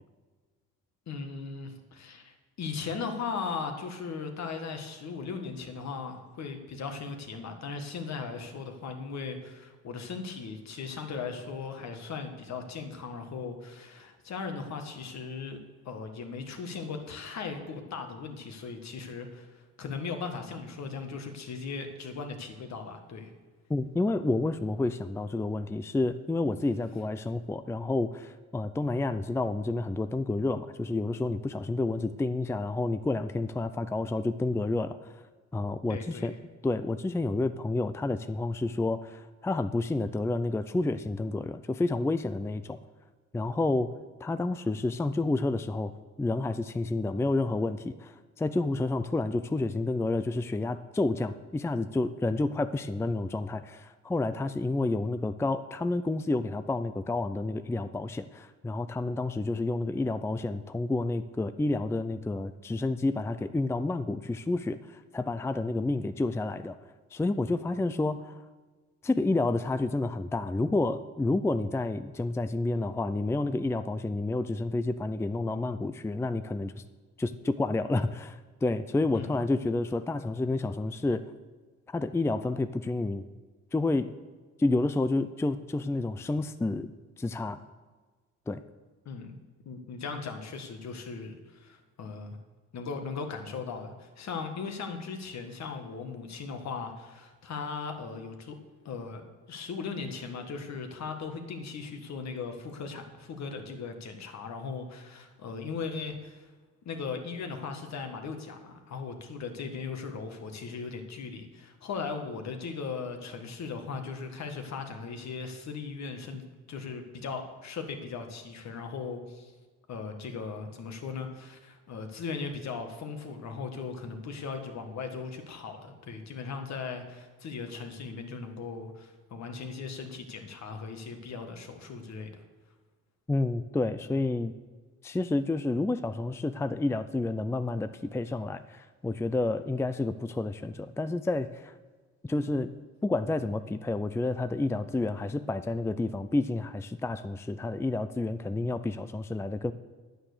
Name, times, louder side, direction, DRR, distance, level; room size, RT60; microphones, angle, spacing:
voice 1, 1.1-15.6 15.9-23.3 35.9-36.3 79.1-79.4 89.1-89.4 89.7-92.4 92.7-98.6 98.9-99.2 99.5-106.5 106.9-119.5 119.9-132.4, left 5 dB, 65° left, 5 dB, 1.7 m, -38 dB
voice 2, 23.7-35.1 35.5-36.3 36.6-42.8 43.3-43.9 44.2-66.8 67.1-68.3 69.0-76.8 77.2-81.2 81.9-83.2 83.7-84.1 84.6-86.9 87.2-87.6 88.5-88.6 133.3-134.5 135.0-141.7 142.2-142.7 143.0-149.7, left 2 dB, 10° left, 11 dB, 0.4 m, -30 dB
9.4 x 8.9 x 6.7 m, 1.4 s
cardioid pair, 90°, 30 cm